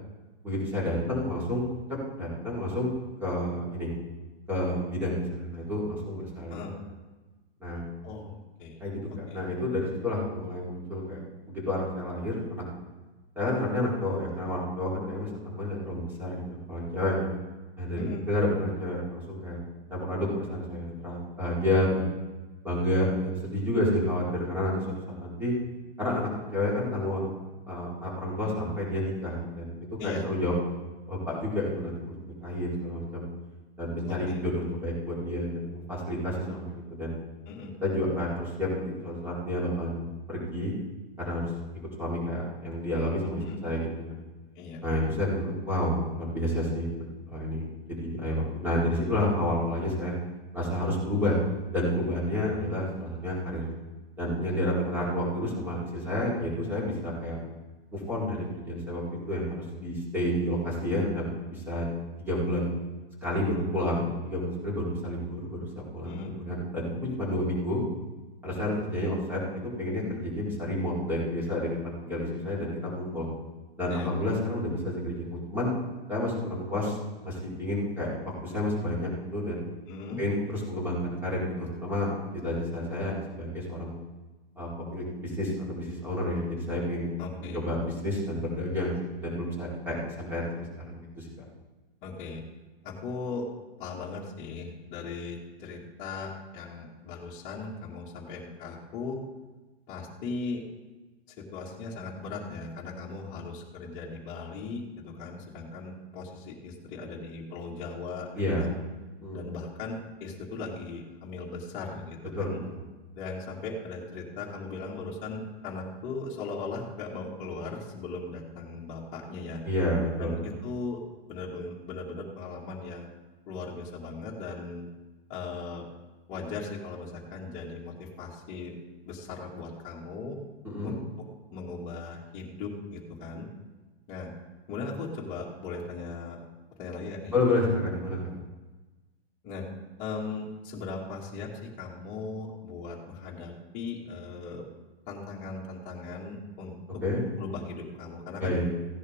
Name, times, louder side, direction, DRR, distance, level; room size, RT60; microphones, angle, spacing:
voice 1, 0.4-2.9 3.2-3.9 4.5-6.6 7.6-7.8 8.8-12.6 13.4-17.3 17.8-19.6 19.9-22.1 22.6-24.8 25.2-25.5 26.0-27.3 27.7-29.7 30.0-30.5 31.1-32.1 32.4-33.2 33.8-37.1 37.8-40.0 40.3-40.7 41.2-41.5 42.0-44.2 44.8-46.9 47.3-47.6 47.9-50.1 50.5-51.3 51.7-53.7 54.2-57.4 57.9-61.9 62.2-62.7 63.2-67.8 68.4-73.3 73.8-75.7 76.1-77.0 77.2-78.1 78.4-79.6 80.2-84.0 84.6-87.1 87.5-91.3 108.4-108.7 109.2-109.4 112.4-112.7 119.6-120.4 130.6-131.0 137.3-138.3 147.0-147.2 148.4-148.7, left 1 dB, 5° right, -6 dB, 4.4 m, -30 dB
voice 2, 8.0-8.8 9.3-9.4 17.9-18.2 30.0-30.3 34.1-34.4 37.5-37.7 43.4-43.6 44.6-44.8 66.0-66.3 73.9-74.1 79.9-80.2 87.2-87.6 92.0-92.4 92.8-93.5 93.8-99.2 99.9-100.6 101.3-108.8 109.3-112.6 113.2-119.6 120.2-121.0 121.3-123.2 123.5-124.8 125.3-125.8 126.3-128.7 129.1-130.4 130.8-133.5 134.1-134.3 134.7-136.4 136.8-137.3 139.4-139.7 140.0-144.6 145.1-147.0 147.3-148.6, left 4 dB, 25° left, -4 dB, 2.3 m, -38 dB
16.0 x 10.5 x 3.7 m, 1.2 s
hypercardioid pair, 155°, 31 cm